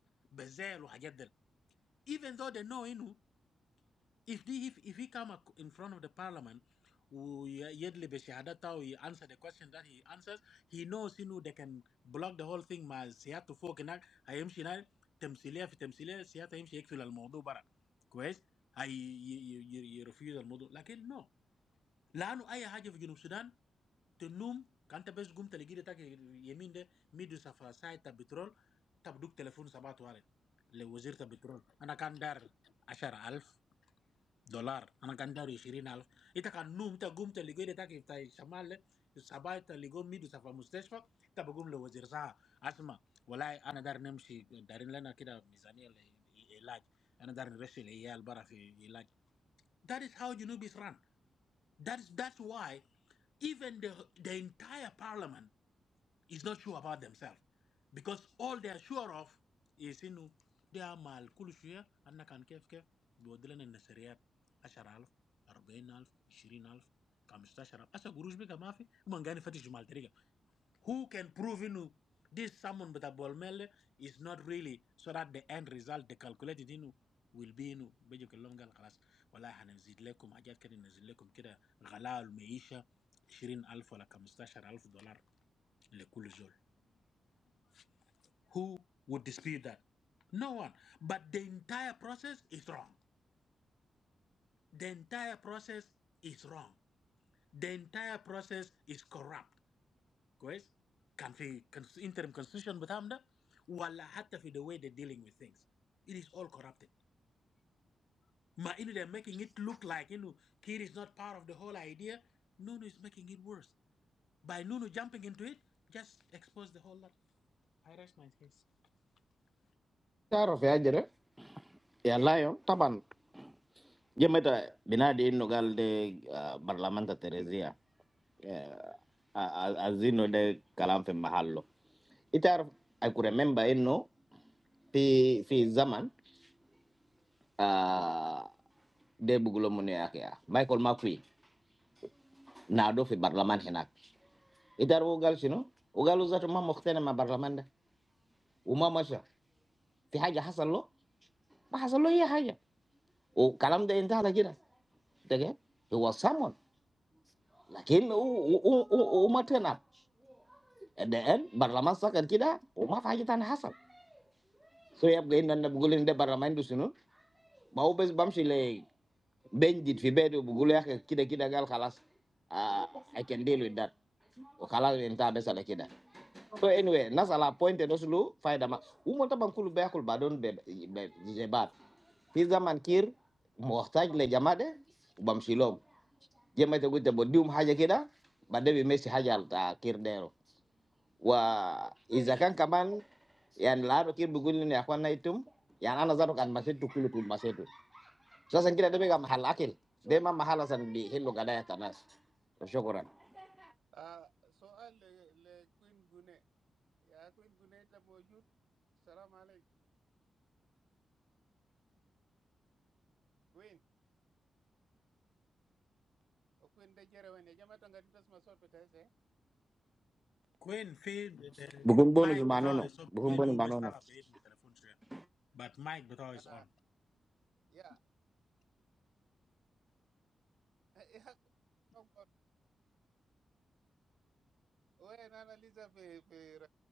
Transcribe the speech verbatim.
bezelo hajadel. Even though they know inu, if the, if if he come in front of the parliament, yedli beshahadata, he answer the question that he answers, he knows inu they can block the whole thing. Ma siyatu fog هناك هيمشي هناك تمثيلية في تمثيلية سيادة يمشي يقفل الموضوع برا كويس هي يرفيض الموضوع. لكن no لانه اي حاجه في جنوب السودان تنوم كانت بس قمت لقيت تاك يمين ده ميدو سفا سايت بترول تبدوك تليفون سبعة وارد لوزير البترول. انا كان دار عشرة ألف دولار، انا كان دار عشرين ألف. انت كان نوم انت قمت لقيت تاك بتاع شمال سبعة لقوا ميدو سفا مستشفى تبقوم لوزير صحة اسمع والله انا دار نمشي دارين لنا كده ميزانيه للعلاج، انا دار نرسل عيال برا في علاج. That is how Junub is run. That's that's why even the the entire parliament is not sure about themselves, because all they are sure of is inu they are mal كل شويه أنا كان كيف كيف بيودي لنا النسريات عشرة ألف أربعين ألف عشرين ألف خمستاشر ألف أسا قروش بك ما في ومن قاني فتش جمال طريقة. Who can prove inu this someone with a bolmele is not really, so that the end result the calculated inu will be inu بيجي كلهم قال خلاص والله هنزيد لكم حاجات كده نزيد لكم كده غلاء المعيشة عشرين ألف ولا خمستاشر ألف دولار لكل زول. Who would dispute that? No one. But the entire process is wrong. The entire process is wrong. The entire process is corrupt. كويس؟ كان في interim constitution بتاعهم ده ولا حتى في the way they're dealing with things. It is all corrupted. Ma inu they're making it look like you know Kir is not part of the whole idea. Nunu is making it worse. By Nunu jumping into it, just expose the whole lot. I rest my case. تعرف يا جرى يا لايو طبعا جمتا بنادي انه قال ده برلمان تريزيا azino de kalam fi mahallo. Itarf I could remember انه في في زمن ده بيقولوا مني يا مايكل ماكوي نادو في برلمان هناك. إدار هو قال شنو؟ وقالوا ذاته ما مقتنع مع برلمان ده وما مشى. في حاجة حصل له؟ ما حصل له أي حاجة. وكلام ده انتهى كده. ده هو someone. لكن هو هو هو ما تنام. ده برلمان سكت كده وما في حاجة تانية حصل. So يبقى إننا بقول إن ده برلمان ده شنو؟ ما هو بس بمشي ل بنجد في بيته وبقول يا كده كده قال خلاص I can deal with that. وخلاص انتهى بس على كده. So anyway, nas ala point edosulu faida ma. Umo taban kulu beakul badon be jebat. Fi zaman Kir muhtaj le jamade bamshilom. Jema te gute bodium haja kida bade bi mesi haja ta Kir dero. Wa iza kan kaman yan laro Kir bugul ni akwan naitum yan ana zaro kan masetu kulu kulu masetu. Sasa kida debe ga mahal akil. Dema mahala san bi hillo gadaya tanas. Syukran. Ah, soal le le Queen Gune. Ya Queen Gune ta mawjud. Salam alaikum. Queen. O Queen da jere wene jamata ngati tasma sot petese. Queen fi Bugun bonu mic manono. betaw is Bugun bonu benu manono. mestara bait with telephone share. But mic betaw is Ana on. ya ya وين انا لسه في في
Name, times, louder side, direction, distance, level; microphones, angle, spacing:
voice 1, 0.3-1.3 2.1-3.2 4.3-6.6 7.1-14.9 15.2-17.6 18.1-18.4 18.7-21.3 22.1-23.5 24.2-28.5 29.0-30.2 30.7-31.1 31.4-33.5 34.5-38.8 39.2-41.1 41.4-43.0 43.3-46.8 47.2-49.1 49.8-51.0 51.8-52.8 53.4-55.5 56.3-57.4 57.9-59.4 59.8-60.3 60.7-62.8 63.2-64.2 64.6-65.1 65.5-66.8 67.3-70.1 70.8-71.9 72.3-76.9 77.3-82.8 83.3-85.2 85.9-86.6 87.7-87.8 88.5-89.8 90.3-93.0 94.7-95.9 96.2-96.7 97.5-99.5 100.4-100.7 101.2-103.2 103.5-105.5 106.1-106.7 108.6-112.2 112.6-113.7 114.4-115.6 115.9-117.1 117.8-118.5 220.6-224.9 225.5-226.6, left 8 dB, 65° left, 2.0 m, -46 dB
voice 2, 120.3-121.1 121.4-121.6 122.0-123.0 123.3-123.5 124.2-127.7 128.4-129.0 129.3-131.6 132.3-132.7 133.0-134.1 134.9-136.1 137.6-138.5 139.2-141.2 142.5-144.1 144.8-145.7 145.9-147.6 148.7-149.2 150.1-150.9 151.7-152.6 153.4-154.6 155.3-155.6 155.9-156.5 157.7-159.8 160.5-160.6 161.0-164.0 164.9-166.9 167.7-168.8 169.5-172.0 172.5-173.9 174.4-181.7 182.3-183.1 183.6-184.8 185.2-185.8 186.6-188.1 188.5-190.3 191.2-193.1 193.6-195.4 195.8-199.7 200.0-202.0 202.6-203.7 221.8-222.9 223.1-223.9 225.1-225.2, right 1 dB, 5° right, 0.3 m, -30 dB
voice 3, 203.9-206.4 207.0-208.4 209.1-209.6 213.5-213.8 216.6-219.1 226.3-226.6 227.7-228.0 230.9-231.4 231.9-232.2 235.0-236.7, right 8 dB, 65° right, 7.8 m, -57 dB
wide cardioid pair, 180°, 0 cm